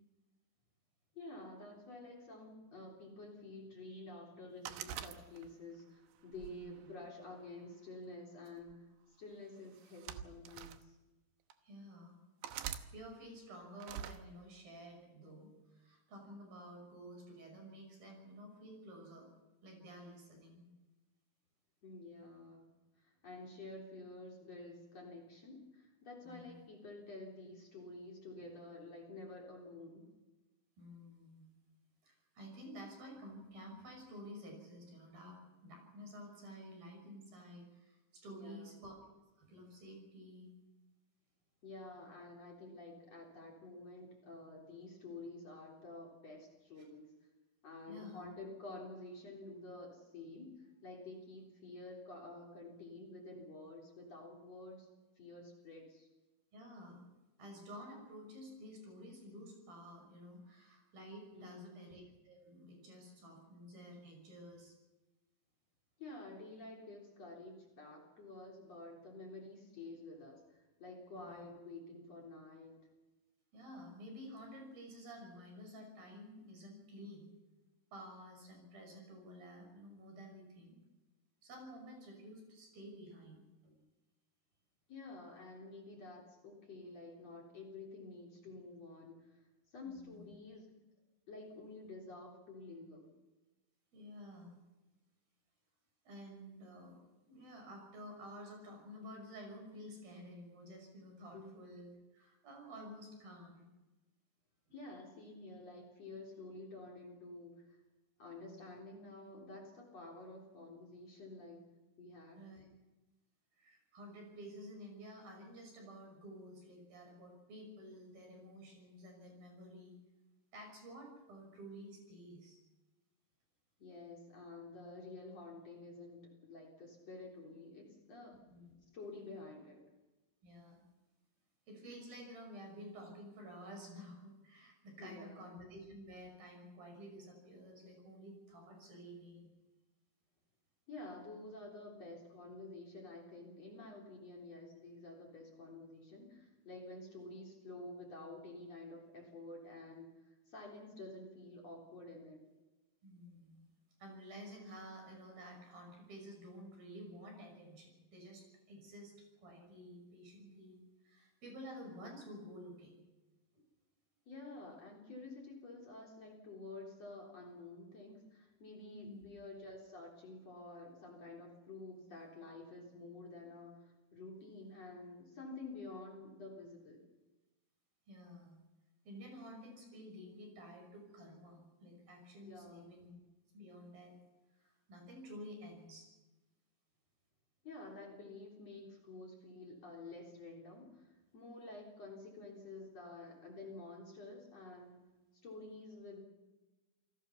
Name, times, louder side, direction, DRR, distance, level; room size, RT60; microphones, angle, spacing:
voice 1, 1.1-8.9 9.2-11.0 21.8-22.7 23.0-30.0 38.3-38.7 41.6-47.1 47.6-54.9 55.2-56.1 61.3-61.8 66.0-72.7 84.9-89.4 89.7-90.7 91.3-93.1 101.3-101.5 104.7-107.8 108.2-111.6 112.0-112.4 123.8-128.4 128.9-129.8 135.0-135.5 140.9-152.4 164.3-177.0 182.4-182.9 187.6-195.0 195.4-196.2, left 2 dB, 40° left, -1 dB, 4.5 m, -50 dB
sound 1, 4.7-5.7 6.3-7.5 8.5-8.7 9.7-10.8 11.5-11.6 12.4-12.9 13.8-14.2, right 10 dB, 75° right, 3.1 m, -45 dB
voice 2, 6.5-6.8 11.6-12.1 12.9-19.3 19.6-20.7 26.2-26.6 30.8-31.5 32.0-39.0 39.4-40.5 46.8-46.9 47.9-48.3 56.5-57.0 57.4-64.7 71.1-71.4 73.5-77.2 77.9-80.8 81.4-83.8 89.8-90.4 93.9-94.6 96.1-97.0 97.3-103.7 112.4-112.7 113.6-119.9 120.5-122.6 128.5-128.7 130.4-130.8 131.7-139.5 153.0-153.7 154.0-160.8 161.0-163.0 168.9-169.3 178.1-178.5 179.1-183.2 183.5-184.2 184.6-186.1, equal, 55° right, 2 dB, 7.8 m, -52 dB
28.5 x 19.0 x 5.8 m, 1.1 s
omnidirectional pair, 4.9 m